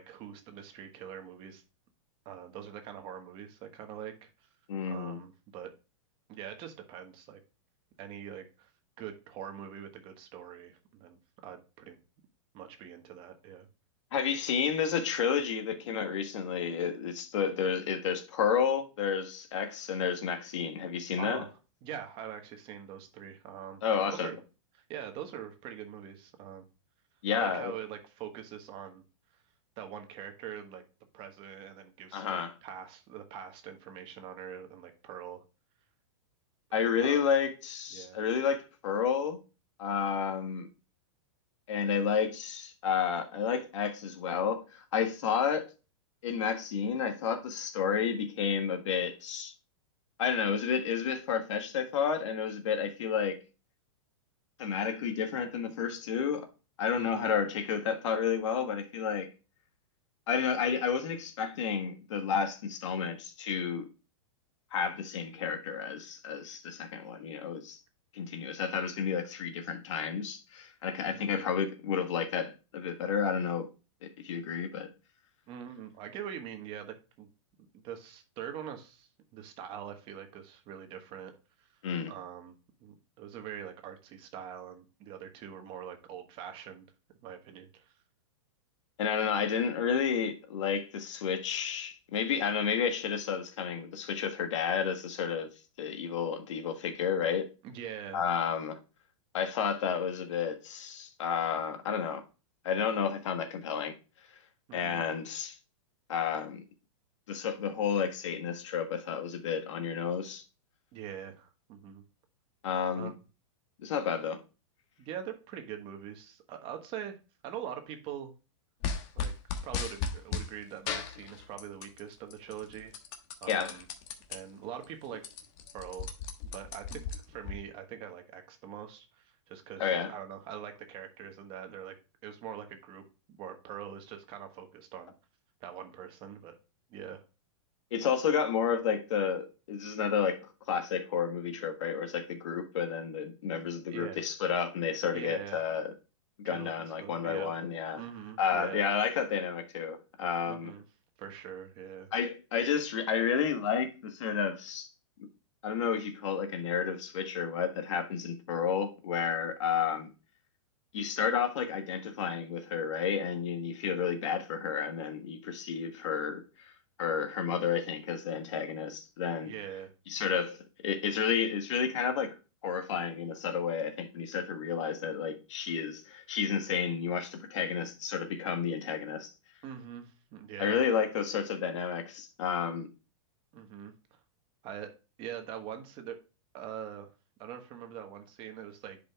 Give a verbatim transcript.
Who's the Mystery Killer movies. Uh, those are the kind of horror movies I kind of like. Mm. Um, but yeah, it just depends. Like any like good horror movie with a good story, then I'd pretty much be into that. Yeah. Have you seen? There's a trilogy that came out recently. It, it's the there's it, there's Pearl, there's X, and there's Maxine. Have you seen uh, that? Yeah, I've actually seen those three. Um, oh, awesome. Are, yeah, those are pretty good movies. Um, yeah, I like how it like focuses on that one character, like the present, and then gives uh-huh. like, past the past information on her, and like Pearl. I really um, liked. Yeah. I really liked Pearl. Um, and I liked. Uh, I liked X as well. I thought in Maxine, I thought the story became a bit. I don't know. It was a bit. It was a bit far fetched. I thought, and it was a bit. I feel like thematically different than the first two. I don't know how to articulate that thought really well, but I feel like I don't know. I I wasn't expecting the last installment to have the same character as as the second one. You know, it was continuous. I thought it was gonna be like three different times. And I, I think I probably would have liked that a bit better. I don't know if you agree, but mm, I get what you mean. Yeah, the this third one is the style. I feel like is really different. Mm. Um, it was a very like artsy style, and the other two were more like old fashioned, in my opinion. And I don't know. I didn't really like the switch. Maybe I don't know. Maybe I should have saw this coming. The switch with her dad as the sort of the evil, the evil figure, right? Yeah. Um. I thought that was a bit, uh, I don't know. I don't know if I found that compelling. Mm-hmm. And um, the the whole like Satanist trope I thought was a bit on your nose. Yeah. Mm-hmm. Um, um, it's not bad though. Yeah, they're pretty good movies. I, I'd say, I know a lot of people like probably would, would agree that Maxine is probably the weakest of the trilogy. Um, yeah. And a lot of people like Pearl, but I think for me, I think I like X the most. Just because, oh, yeah. I don't know, I like the characters in that. They're like, it was more like a group where Pearl is just kind of focused on that one person, but yeah. It's also got more of like the, this is another like classic horror movie trope, right? Where it's like the group and then the members of the group, yeah. they split up and they sort of yeah. get uh, gunned down like one by yeah. one, yeah. Mm-hmm. Uh, yeah. Yeah, I like that dynamic too. Um, mm-hmm. For sure, yeah. I, I just, re- I really like the sort of, I don't know if you call it like a narrative switch or what that happens in Pearl, where um, you start off like identifying with her, right, and you you feel really bad for her, and then you perceive her, her her mother, I think, as the antagonist. Then yeah. you sort of it, it's really it's really kind of like horrifying in a subtle way. I think when you start to realize that like she is she's insane, and you watch the protagonist sort of become the antagonist. Mm-hmm. Yeah. I really like those sorts of dynamics. Um, mm-hmm. I. Yeah, that one scene, uh, I don't know if you remember that one scene. It was like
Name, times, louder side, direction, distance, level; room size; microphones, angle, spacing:
voice 1, 0.0-1.6 2.2-4.3 4.9-5.7 6.3-7.4 8.0-8.7 9.0-12.0 12.5-13.7 21.2-21.5 21.8-23.8 24.1-24.4 24.7-26.6 27.3-29.0 29.8-30.8 31.1-35.4 36.7-37.2 37.9-38.2 57.0-57.3 71.0-71.4 75.5-77.3 77.8-81.3 81.6-81.7 82.1-82.5 82.8-86.9 87.2-87.8 97.6-98.2 104.7-105.0 110.9-112.0 112.9-113.1 115.0-117.2 117.4-118.3 119.1-119.3 119.6-122.9 123.4-123.8 124.3-125.2 125.7-126.1 126.5-131.9 132.2-133.0 133.4-135.1 135.6-136.5 136.9-137.2 143.8-144.2 145.1-145.6 146.4-147.5 148.0-148.8 150.5-150.8 151.2-152.1 169.4-169.9 179.6-180.8 183.5-183.9 184.6-184.9 185.2-186.2 186.5-187.1 187.4-189.0, right 9 dB, 35° right, 1.3 m, -43 dB
voice 2, 4.7-5.2 14.1-21.4 23.8-24.3 27.2-27.7 32.1-32.5 36.7-39.4 39.8-40.7 41.7-45.7 46.2-49.5 50.2-53.4 54.6-56.5 56.8-59.3 60.3-63.9 64.7-67.8 68.1-73.7 74.0-74.9 81.8-82.1 89.0-97.5 98.1-98.8 99.3-102.2 102.6-104.0 104.7-105.6 106.1-106.6 107.3-110.4 112.6-113.1 113.8-114.4 123.5-123.8 129.8-130.1 137.9-145.9 146.4-148.0 148.4-150.7 152.1-154.9 155.2-155.3 155.6-160.1 160.9-166.7 167.0-169.5 170.1-172.4 172.6-179.3 180.6-182.9, left 7 dB, 70° left, 1.4 m, -31 dB
sound 1, 118.8-120.5 120.9-122.0 122.3-124.4 124.8-124.9 125.1-127.5, left 5 dB, 40° left, 1.3 m, -36 dB
11.0 x 5.1 x 2.3 m
hypercardioid pair, 150°, 16 cm